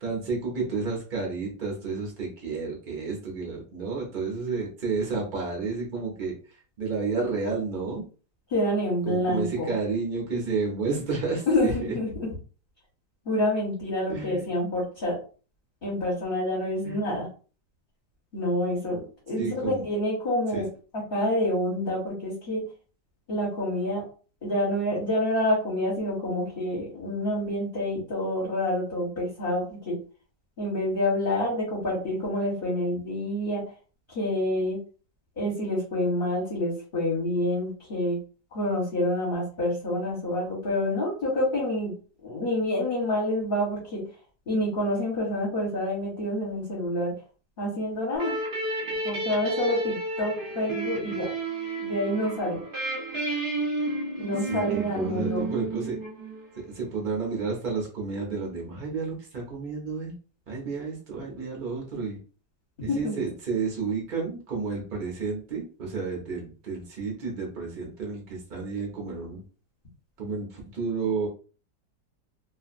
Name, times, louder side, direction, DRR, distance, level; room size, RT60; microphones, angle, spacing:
voice 1, 0.0-8.0 9.0-11.9 14.1-14.5 16.8-17.0 19.4-19.9 20.5-20.6 54.5-56.0 56.6-60.1 60.5-62.2 62.8-69.4 70.2-71.3, right 4 dB, 60° right, -1 dB, 0.5 m, -31 dB
voice 2, 8.5-9.7 11.5-12.3 13.2-15.2 15.8-17.3 18.3-20.7 20.9-22.6 23.3-24.0 24.4-30.0 30.6-33.6 34.1-34.8 35.4-38.2 38.5-41.9 42.2-44.0 44.5-47.1 47.6-48.3 49.0-51.3 51.8-52.6 54.1-55.5 62.9-63.1, left 1 dB, 35° left, -5 dB, 1.1 m, -27 dB
sound 1, 48.1-56.6, right 2 dB, 40° right, 0.9 m, -32 dB
2.8 x 2.4 x 2.5 m, 0.38 s
omnidirectional pair, 1.9 m